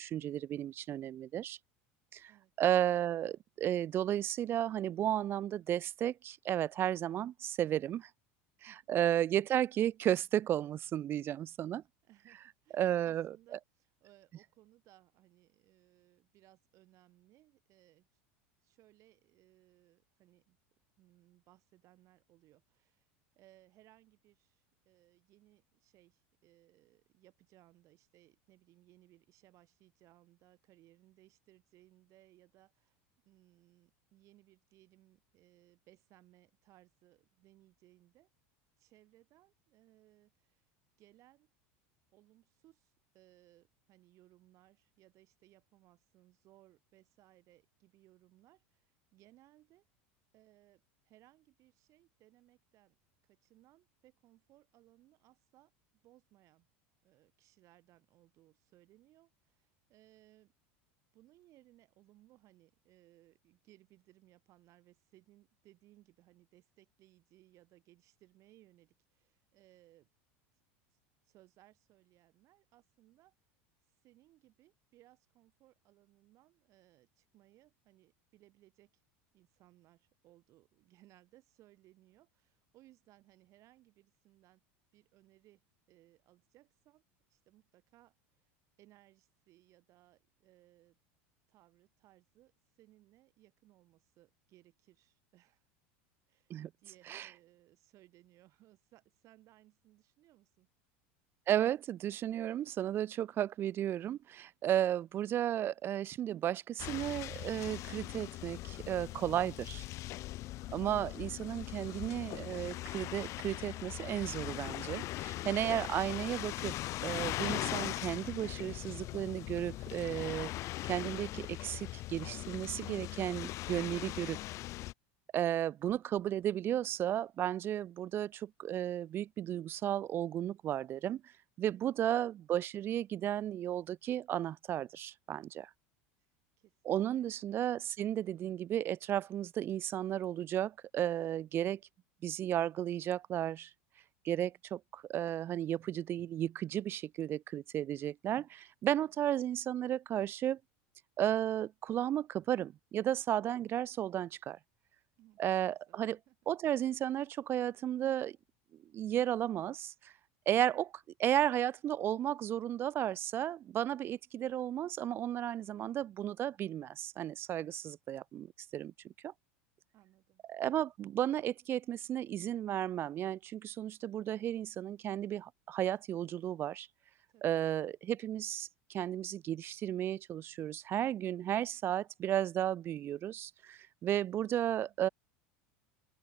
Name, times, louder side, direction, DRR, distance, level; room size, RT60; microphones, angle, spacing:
voice 1, 0.0-1.6 2.1-2.3 2.6-8.1 8.6-11.8 12.7-13.6 96.5-96.7 97.1-97.3 101.5-109.9 110.7-116.7 117.0-120.5 120.8-124.4 125.3-131.3 131.6-135.7 136.9-141.8 142.2-143.7 144.2-150.6 151.2-154.6 155.4-156.2 156.5-158.4 158.9-160.1 160.5-168.5 168.7-169.3 170.5-176.9 177.4-185.1, right 11 dB, 35° right, 0.3 m, -34 dB
voice 2, 12.0-18.1 18.6-20.6 21.0-23.1 23.4-38.3 38.8-40.6 41.0-41.5 42.1-49.8 50.3-53.0 53.2-56.7 57.0-60.5 61.1-70.1 70.9-71.0 71.2-73.3 73.9-79.0 79.3-84.6 84.9-88.5 88.8-91.0 91.5-95.6 96.3-100.7 111.0-111.2 131.7-132.1 136.6-137.3 144.7-144.8 148.9-149.1 155.2-155.4 155.9-156.0 156.3-156.4 169.9-170.4 177.3-177.6 184.5-185.0, right 16 dB, 50° right, 3.8 m, -65 dB
sound 1, 106.8-124.9, left 17 dB, 50° left, 0.7 m, -40 dB
open air
supercardioid pair, 110°, 7 cm